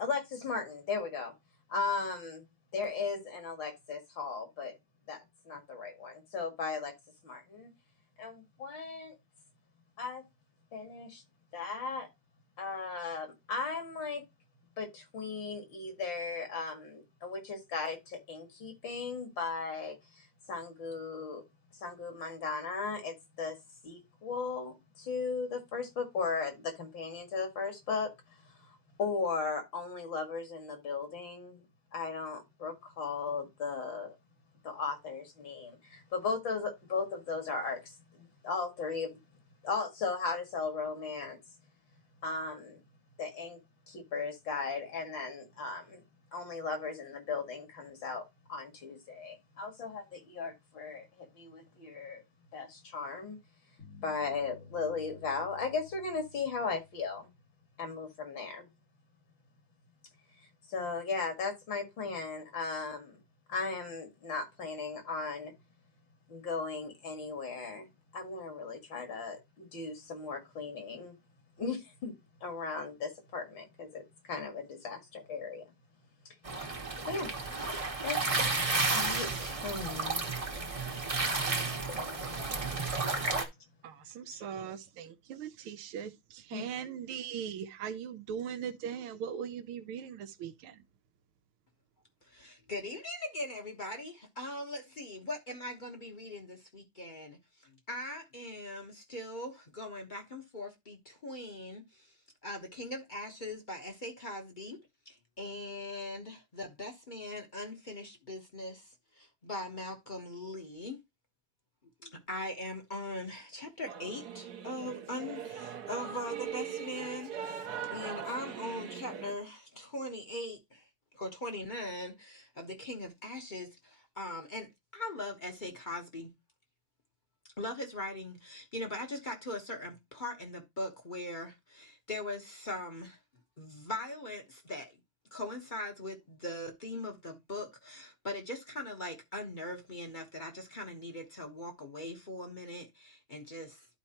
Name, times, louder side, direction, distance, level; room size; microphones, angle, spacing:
voice 1, 0.0-1.3 1.7-2.4 2.7-4.7 5.1-5.2 5.5-6.9 7.2-7.7 8.2-9.2 10.0-10.2 10.7-11.2 11.5-12.1 12.6-14.2 14.8-21.4 21.7-23.6 23.8-28.1 28.5-31.6 31.9-34.2 34.6-39.2 39.6-41.4 42.2-42.8 43.2-43.6 43.9-46.0 46.3-48.2 48.5-52.2 52.5-53.4 54.0-57.3 57.8-58.7 60.7-63.2 63.5-65.5 66.3-67.9 68.1-71.1 71.6-72.1 72.4-75.6 76.3-76.4 77.1-77.3 78.0-78.2 78.9-80.3 84.3-84.5 86.5-86.6, left 4 dB, 65° left, 2.5 m, -37 dB
sound 1, 53.8-58.0, left 4 dB, 85° left, 3.3 m, -54 dB
sound 2, 76.4-83.4, right 3 dB, 25° right, 0.9 m, -32 dB
voice 2, 83.8-90.8, right 8 dB, 85° right, 1.6 m, -40 dB
voice 3, 92.2-102.1 102.4-104.8 105.1-111.0 112.0-117.7 117.9-120.9 121.1-126.3 127.6-133.2 133.6-135.0 135.3-143.9, left 1 dB, 30° left, 0.9 m, -41 dB
Singing / Musical instrument, 113.9-119.3, right 8 dB, 60° right, 1.2 m, -41 dB
11.5 x 4.5 x 2.9 m
omnidirectional pair, 2.3 m